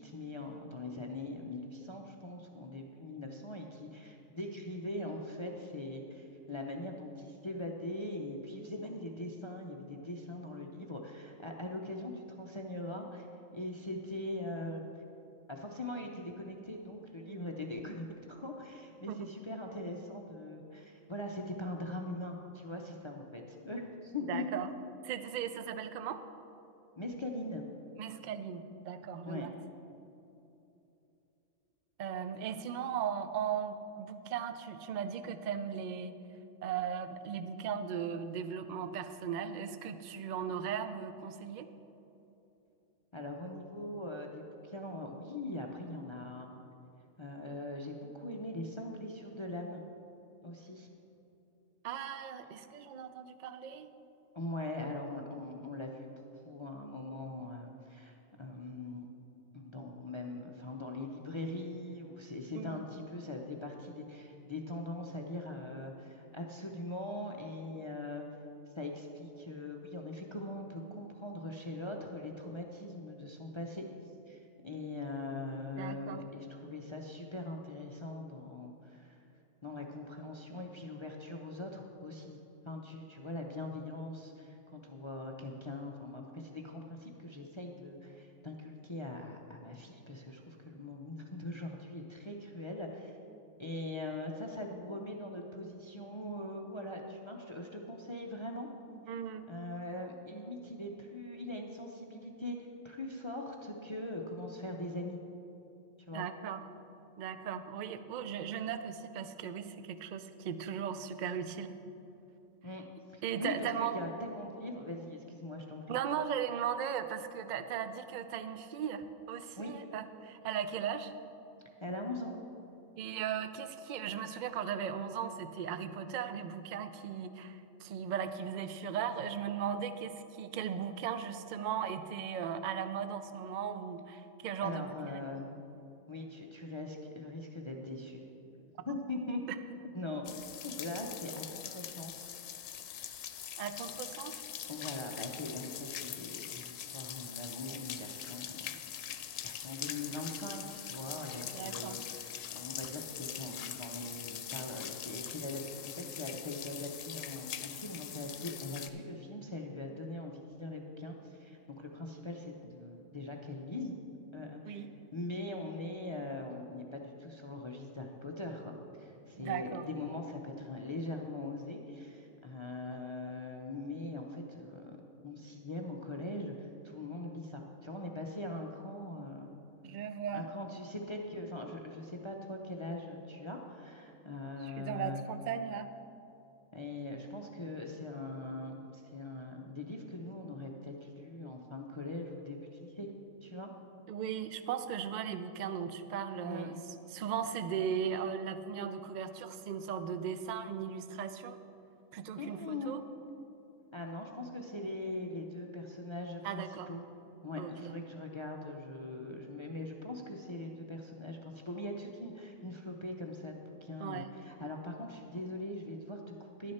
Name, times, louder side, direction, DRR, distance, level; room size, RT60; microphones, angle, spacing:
voice 1, 0.0-13.3 13.5-14.8 15.5-24.5 27.0-27.7 29.2-29.5 43.1-46.5 47.2-49.8 50.4-50.9 54.3-59.1 59.5-68.3 68.8-73.9 74.3-74.4 74.6-79.2 79.6-82.4 82.7-93.2 93.6-98.7 99.5-105.2 106.1-106.2 112.6-116.0 119.6-119.7 121.8-122.3 134.6-135.5 136.1-138.2 138.9-139.4 139.9-140.4 140.6-142.3 144.7-148.7 149.0-163.9 164.3-164.8 165.1-175.0 175.2-179.6 180.3-185.2 186.7-193.1 193.4-193.7 196.4-196.7 202.4-202.9 203.9-207.0 207.4-216.7, left 2 dB, 35° left, 1 dB, 0.5 m, -41 dB
voice 2, 24.3-24.7 25.0-26.2 28.0-29.5 32.0-36.2 36.6-41.7 51.8-53.9 62.5-62.8 75.8-76.2 99.1-99.5 106.1-106.6 107.2-111.7 113.2-114.0 115.9-121.1 123.0-130.1 130.4-134.9 143.6-144.4 151.5-152.0 164.7-164.9 169.4-169.8 179.8-180.5 184.6-185.9 194.1-196.7 197.1-201.6 202.1-203.0 206.4-206.9 207.6-207.9 214.0-214.3, right 8 dB, 60° right, 11 dB, 0.4 m, -37 dB
sound 1, 140.2-158.9, left 10 dB, 85° left, 1.0 m, -43 dB
11.5 x 9.6 x 4.3 m, 2.9 s
omnidirectional pair, 1.3 m